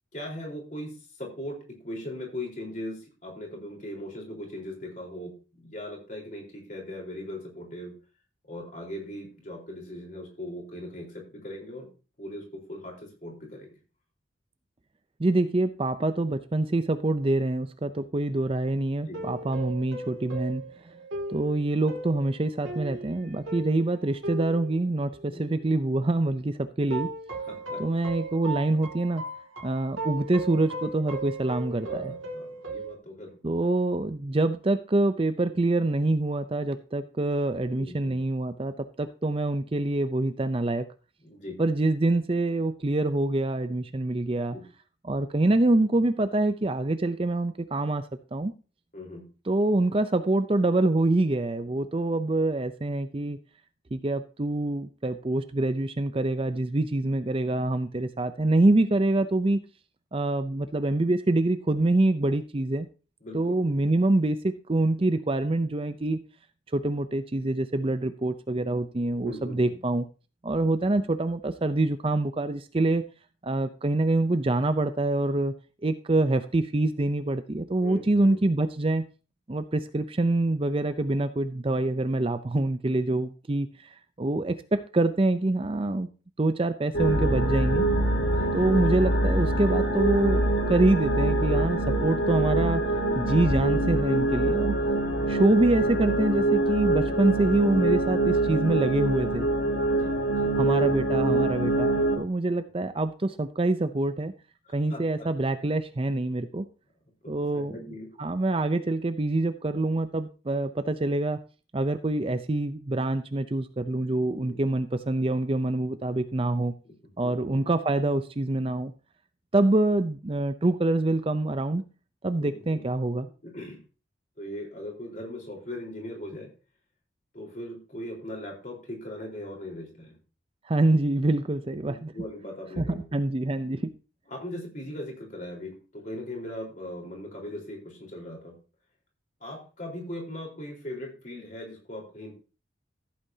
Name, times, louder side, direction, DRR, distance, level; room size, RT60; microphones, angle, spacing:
voice 1, 0.1-0.9 1.2-8.0 8.5-11.9 12.2-13.7 19.0-19.2 25.3-25.4 27.5-27.8 31.8-33.4 37.7-38.2 41.2-41.6 44.5-44.6 48.9-49.3 63.2-63.7 69.2-69.8 77.8-78.4 88.2-88.5 94.8-95.4 99.9-100.1 100.4-100.5 104.7-105.0 107.2-108.1 114.3-114.6 116.8-116.9 117.2-117.6 122.4-122.9 123.4-123.8 124.4-126.5 127.3-130.2 131.6-133.0 134.3-138.6 139.4-142.3, left 1 dB, 40° left, 0 dB, 4.0 m, -39 dB
voice 2, 15.2-20.6 21.3-27.1 27.8-29.2 29.6-32.1 33.4-40.9 41.6-44.6 45.0-48.0 48.3-48.5 49.5-53.4 53.9-59.6 60.1-62.9 63.3-66.2 66.7-70.0 70.4-73.0 73.4-75.5 75.8-79.1 79.5-86.1 86.4-87.8 88.5-92.9 93.2-94.8 95.3-99.5 100.5-104.3 104.7-106.6 107.3-107.7 108.2-111.4 111.7-116.7 117.2-118.9 119.5-121.8 122.2-123.3 130.6-132.1 132.8-133.9, right 2 dB, 30° right, 10 dB, 0.5 m, -25 dB
sound 1, 19.1-25.8 26.9-32.9, right 2 dB, 90° right, 2.4 m, -37 dB
sound 2, 86.9-102.2, right 2 dB, 75° left, 2.0 m, -25 dB
14.5 x 8.6 x 2.8 m, 0.34 s
head